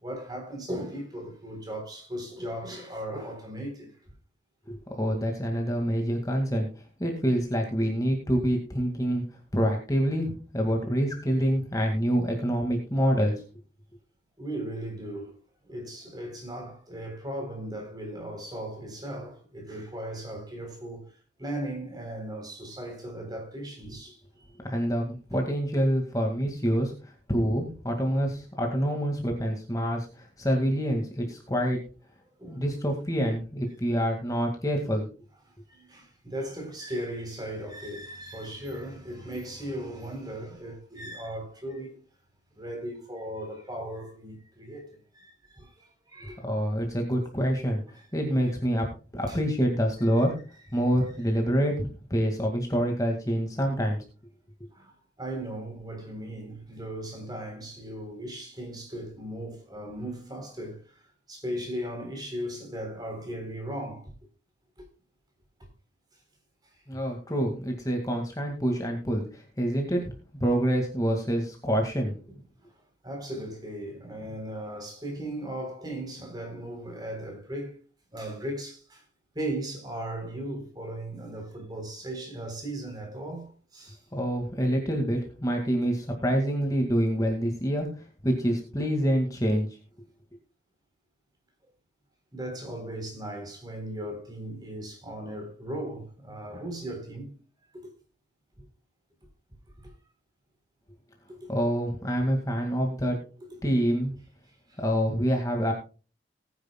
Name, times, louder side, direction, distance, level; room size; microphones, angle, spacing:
voice 1, 0.0-3.9 11.8-11.9 14.4-15.4 15.6-21.1 21.4-24.5 31.5-31.6 32.4-32.6 35.7-42.0 42.6-46.4 47.9-48.1 49.3-49.4 51.2-51.3 54.7-61.0 61.3-64.1 64.8-64.9 73.0-77.8 78.1-79.0 79.3-84.0 92.3-97.4 97.7-97.9 98.6-98.7 99.8-99.9 101.3-101.5 103.4-103.5 104.7-104.8, right 1 dB, 20° right, 3.8 m, -37 dB
voice 2, 4.7-6.7 7.0-9.2 9.5-13.3 24.6-31.8 32.5-35.1 46.4-47.8 48.1-48.9 49.1-50.3 50.7-54.0 66.9-70.1 70.4-72.1 84.1-87.9 88.2-89.7 101.5-103.2 103.6-104.1 104.8-105.7, equal, 20° left, 2.0 m, -26 dB
19.5 x 9.7 x 2.3 m
head